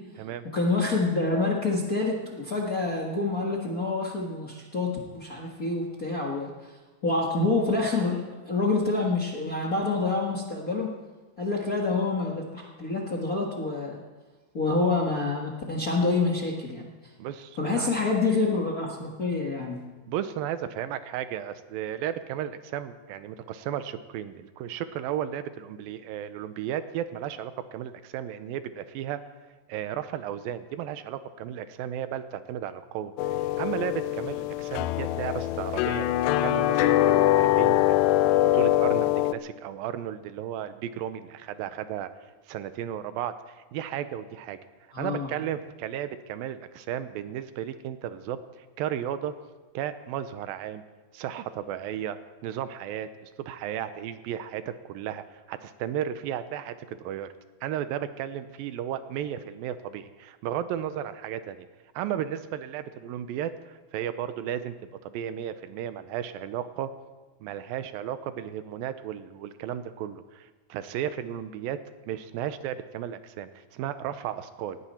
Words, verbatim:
تمام. وكان واخد مركز ثالث، وفجأة جم قال لك ان هو واخد منشطات ومش عارف ايه وبتاع و... وعاقبوه في الاخر. الراجل طلع مش يعني بعد ما ضيعوا مستقبله، قال لك لا ده هو ما ده التحليلات كانت غلط و... وهو ما ما كانش عنده اي مشاكل يعني. بص فبحس انا الحاجات دي غير اخلاقية يعني. بص انا عايز افهمك حاجه. اصل لعبه كمال الاجسام يعني متقسمه لشقين. الشق الاول لعبه الأولمبي- آه، الاولمبيات ديت ملهاش علاقه بكمال الاجسام، لان هي بيبقى فيها آه، رفع الاوزان. دي ملهاش علاقه بكمال الاجسام، هي بل بتعتمد على القوه. اما لعبه كمال الاجسام ديت لعبه استعراضيه. تخيل مثلا بين بطوله ارنولد كلاسيك او ارنولد اللي هو البيج رومي اللي اخدها اخدها سنتين ورا بعض. دي حاجه ودي حاجه. انا اه. بتكلم في كلعبه كمال الاجسام بالنسبه ليك انت بالظبط كرياضه، كمظهر عام، صحة طبيعية، نظام حياة، أسلوب حياة هتعيش بيه حياتك كلها، هتستمر فيها، هتلاقي حياتك اتغيرت. أنا ده بتكلم فيه اللي هو مية في المية طبيعي، بغض النظر عن حاجات تانية. أما بالنسبة للعبة الأولمبياد فهي برضو لازم تبقى طبيعي مية في المية، ملهاش علاقة ملهاش علاقة بالهرمونات وال... والكلام ده كله. بس هي في الأولمبياد مش اسمهاش لعبة كمال أجسام، اسمها رفع أثقال.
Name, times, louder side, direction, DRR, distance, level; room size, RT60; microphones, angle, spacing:
voice 1, 0.5-6.5 7.0-10.9 11.4-14.0 14.5-16.9 17.6-19.8 44.9-45.3, left 3 dB, 40° left, 0 dB, 1.3 m, -27 dB
voice 2, 17.2-17.9 20.0-29.2 29.7-38.1 38.5-42.1 42.5-44.6 45.0-49.3 49.7-50.8 51.1-52.2 52.4-57.3 57.6-61.7 61.9-66.9 67.4-71.8 72.1-74.8, right 10 dB, 85° right, 11 dB, 2.5 m, -34 dB
sound 1, 33.2-39.3, left 14 dB, 85° left, 2.4 m, -23 dB
19.0 x 16.5 x 4.4 m, 1.2 s
omnidirectional pair, 4.1 m